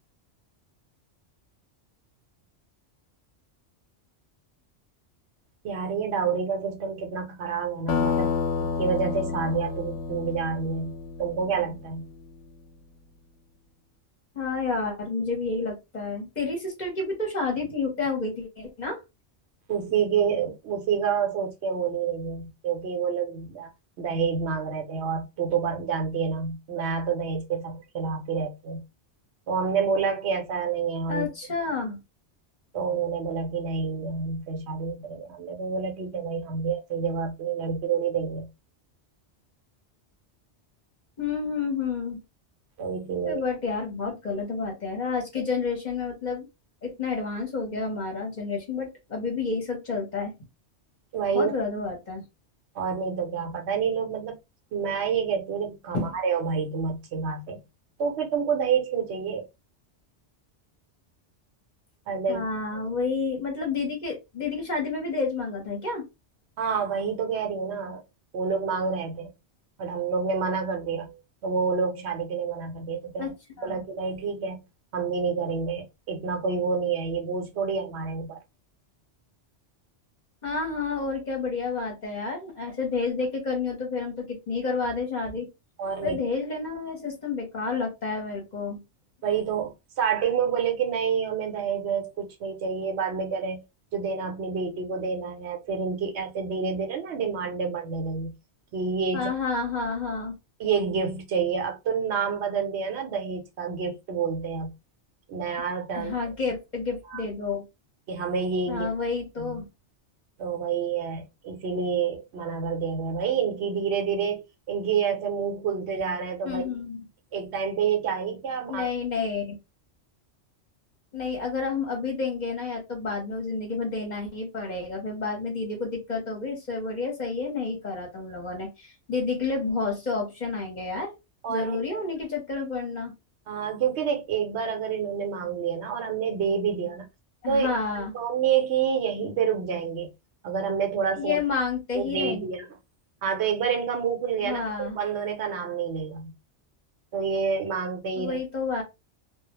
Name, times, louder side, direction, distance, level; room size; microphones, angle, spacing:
voice 1, 5.6-8.3 8.6-10.9 11.2-12.1 19.7-23.7 24.0-28.8 29.5-31.3 32.7-38.5 42.8-43.4 51.1-51.5 52.7-54.4 54.7-57.6 58.0-59.5 62.1-62.4 66.6-68.0 68.3-69.3 69.8-73.3 73.6-74.6 74.9-78.4 85.8-86.2 89.2-93.6 93.9-98.3 98.7-99.3 100.6-104.7 105.3-106.1 107.1-107.2 108.1-108.9 109.4-109.6 110.4-116.7 117.3-118.9 131.4-132.0 133.5-137.1 137.5-137.7 138.1-140.1 140.4-141.4 141.9-142.6 143.2-144.6 144.9-146.3 147.1-148.4, right 6 dB, 70° right, 0.9 m, -28 dB
sound 1, 7.9-12.2, left 5 dB, 90° left, 0.9 m, -30 dB
voice 2, 14.3-19.0 31.1-32.0 41.2-42.2 43.2-46.5 46.8-50.3 51.3-52.2 55.9-56.2 62.3-66.0 73.2-73.3 73.6-73.8 80.4-85.5 86.0-88.8 99.1-100.3 105.9-107.6 108.7-109.7 116.4-117.0 118.7-119.6 121.1-131.1 131.5-133.1 137.4-138.1 141.2-142.5 144.4-145.0 148.2-148.8, left 4 dB, 45° left, 0.8 m, -30 dB
2.2 x 2.0 x 2.8 m
omnidirectional pair, 1.2 m